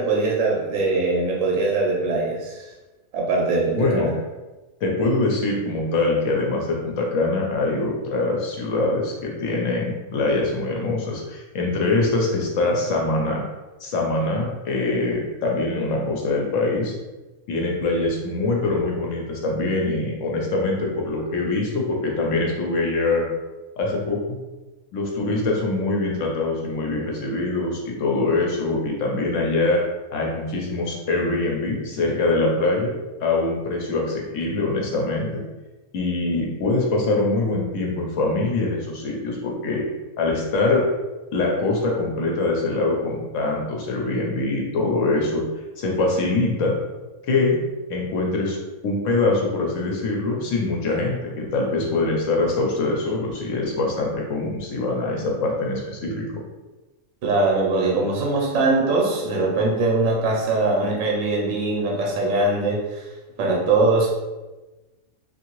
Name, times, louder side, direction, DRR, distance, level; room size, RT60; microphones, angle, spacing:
voice 1, 0.0-2.7 3.1-4.1 57.2-63.1 63.4-64.1, right 3 dB, 65° right, -2 dB, 1.0 m, -22 dB
voice 2, 3.8-4.1 4.8-13.4 13.8-16.9 17.5-23.3 23.8-24.4 24.9-29.8 30.1-32.9 33.2-35.4 35.9-39.8 40.2-40.8 41.3-45.4 45.8-46.7 47.2-47.6 47.9-48.6 48.8-56.2, left 2 dB, 70° left, -1 dB, 0.9 m, -23 dB
2.6 x 2.5 x 2.9 m, 1.1 s
omnidirectional pair, 1.5 m